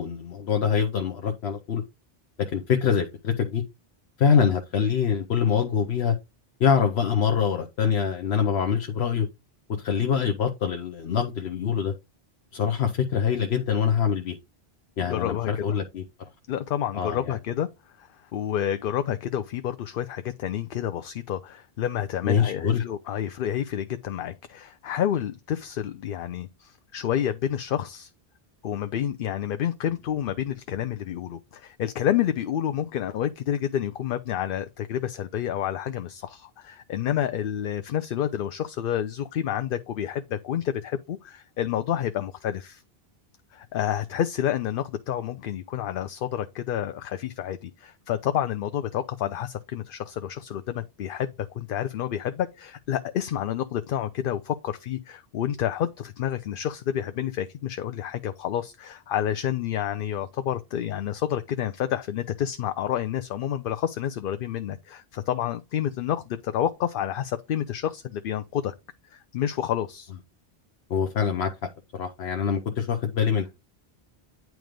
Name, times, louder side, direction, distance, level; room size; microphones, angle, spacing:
voice 1, 0.0-1.8 2.5-3.6 4.2-6.2 6.6-9.3 9.8-11.9 12.5-14.4 15.0-16.3 16.9-17.4 22.2-22.8 70.9-71.5 71.9-73.5, left 7 dB, 90° left, 1.1 m, -24 dB
voice 2, 15.0-15.8 16.5-17.7 18.0-28.1 28.6-42.8 43.5-68.7 69.1-70.1, left 10 dB, 65° left, 0.7 m, -29 dB
9.2 x 3.1 x 5.0 m
omnidirectional pair, 1.0 m